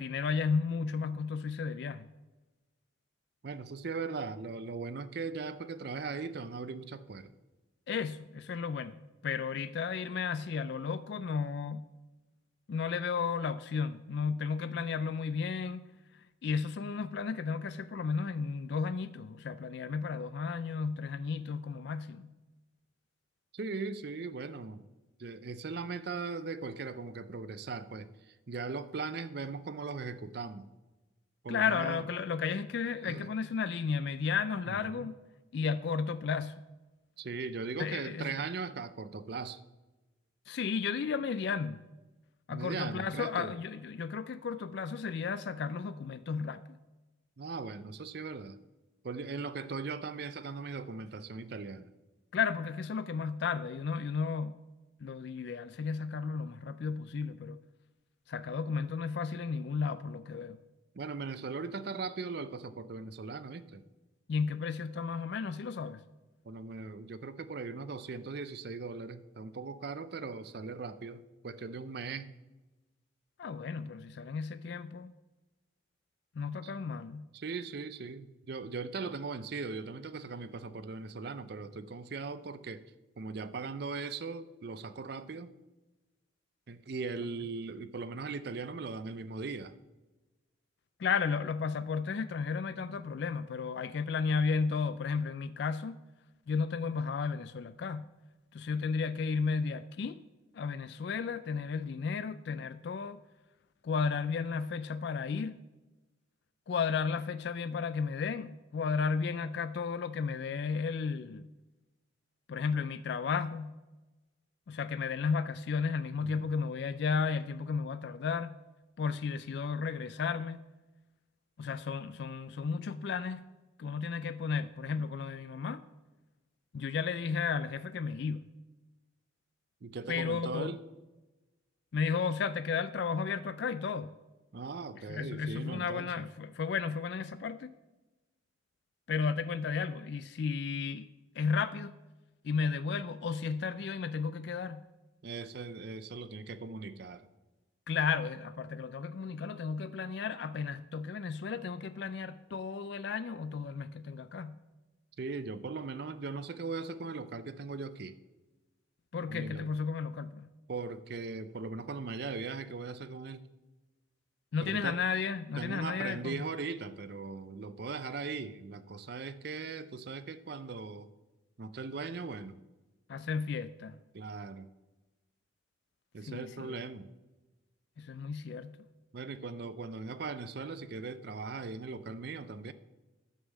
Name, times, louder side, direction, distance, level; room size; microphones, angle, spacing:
voice 1, 0.0-2.1 7.9-11.9 12.7-15.9 16.4-22.3 31.5-35.1 35.5-36.5 37.8-38.3 40.5-41.8 42.5-46.6 52.3-54.6 55.0-57.6 58.3-60.6 64.3-66.0 73.4-75.1 76.4-77.3 91.0-96.0 96.5-98.1 98.5-100.2 100.5-103.2 103.8-105.6 106.7-111.5 112.5-113.7 114.7-118.6 119.0-120.7 121.6-123.5 123.8-125.8 126.7-128.4 130.1-130.7 131.9-134.1 135.1-137.7 139.1-141.1 141.4-141.9 142.4-144.8 147.9-154.6 159.1-160.5 164.5-166.4 173.1-174.0 176.2-176.8 178.0-178.8, left 5 dB, 55° left, 0.3 m, -33 dB
voice 2, 3.4-7.3 23.5-24.8 25.2-30.7 31.4-32.0 33.0-33.3 34.7-35.1 37.2-39.6 42.5-43.5 47.4-48.6 49.0-51.9 60.9-63.8 66.4-72.3 76.6-76.7 77.3-82.8 83.2-85.5 86.7-89.7 116.2-116.5 129.8-130.8 134.5-136.2 145.2-147.3 155.2-158.2 159.3-159.7 160.7-163.5 164.6-165.0 165.6-171.1 171.6-172.6 174.1-174.7 176.1-177.1 179.1-182.7, right 4 dB, 55° right, 0.5 m, -39 dB
10.0 x 5.4 x 7.2 m
head